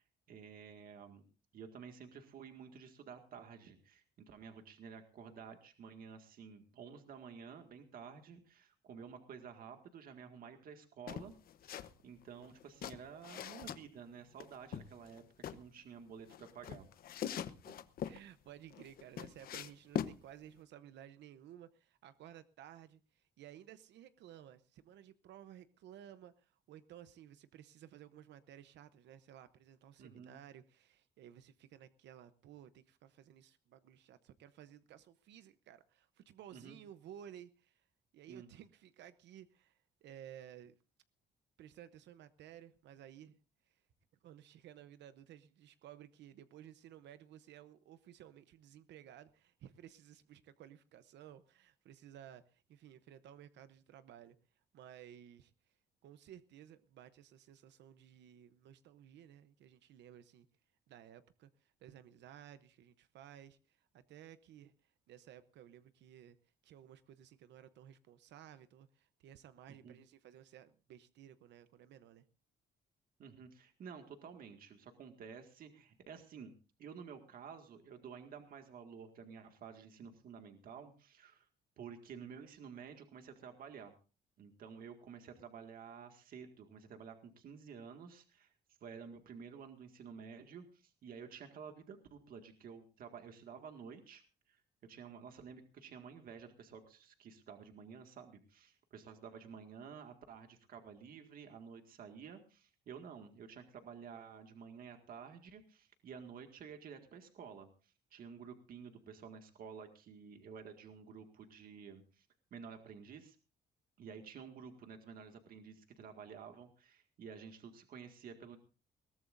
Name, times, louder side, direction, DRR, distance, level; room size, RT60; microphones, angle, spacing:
voice 1, 0.3-1.2 1.5-11.3 11.6-16.9 30.0-30.4 36.5-36.8 38.3-38.5 69.7-70.0 73.2-76.5 76.8-81.5 81.8-83.9 84.4-88.5 88.8-94.2 94.5-113.4 114.0-118.6, right 6 dB, 55° right, 6 dB, 1.9 m, -52 dB
sound 1, 11.1-11.9 12.2-13.8 14.4-15.6 16.3-18.2 18.7-20.2, left 9 dB, 55° left, 0.9 m, -42 dB
voice 2, 17.7-37.9 38.1-40.7 41.6-43.4 43.6-43.8 44.2-54.4 54.7-55.7 56.0-60.5 60.9-66.4 66.6-72.2, right 10 dB, 75° right, 13 dB, 0.8 m, -56 dB
21.0 x 18.0 x 2.6 m, 0.34 s
cardioid pair, 175°, 18 cm